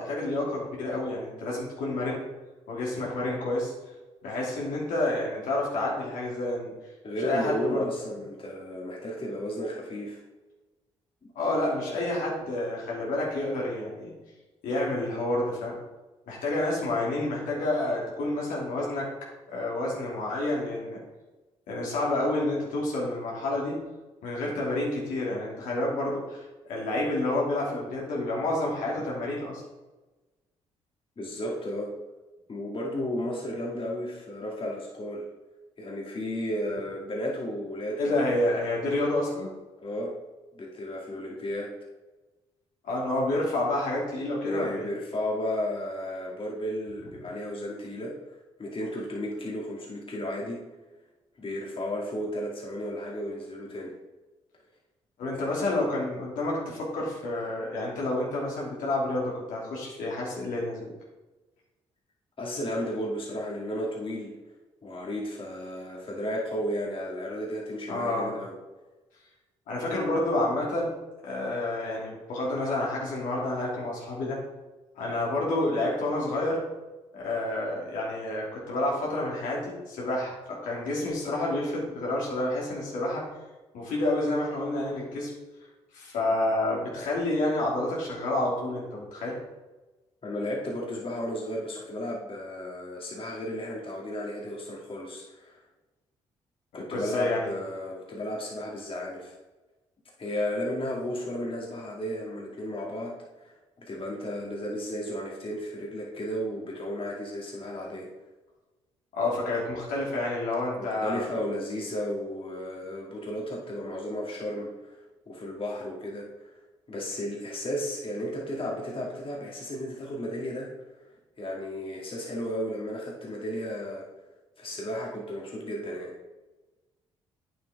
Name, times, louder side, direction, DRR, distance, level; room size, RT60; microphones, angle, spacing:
voice 1, 0.0-2.2 2.7-3.7 4.2-6.7 7.2-7.8 11.3-14.1 14.6-15.8 16.3-19.1 19.5-21.0 21.7-23.8 24.2-29.6 38.0-39.5 42.8-44.9 55.2-60.9 67.9-68.3 69.7-70.9 71.2-74.4 74.9-76.6 77.1-83.2 83.7-85.3 85.9-89.3 96.7-97.5 109.1-111.3, left 1 dB, 70° left, -4 dB, 2.7 m, -29 dB
voice 2, 7.0-10.2 31.2-31.9 32.5-35.3 35.8-38.2 39.8-40.2 40.5-41.7 44.5-48.2 48.6-50.6 51.4-53.9 55.5-55.8 62.4-64.3 64.8-68.5 90.2-95.6 96.7-99.3 100.2-108.1 110.8-115.0 115.3-116.6 116.9-120.7 121.4-124.0 124.6-126.1, equal, 40° left, -2 dB, 2.4 m, -34 dB
8.9 x 7.5 x 3.6 m, 1.1 s
hypercardioid pair, 45°, 14 cm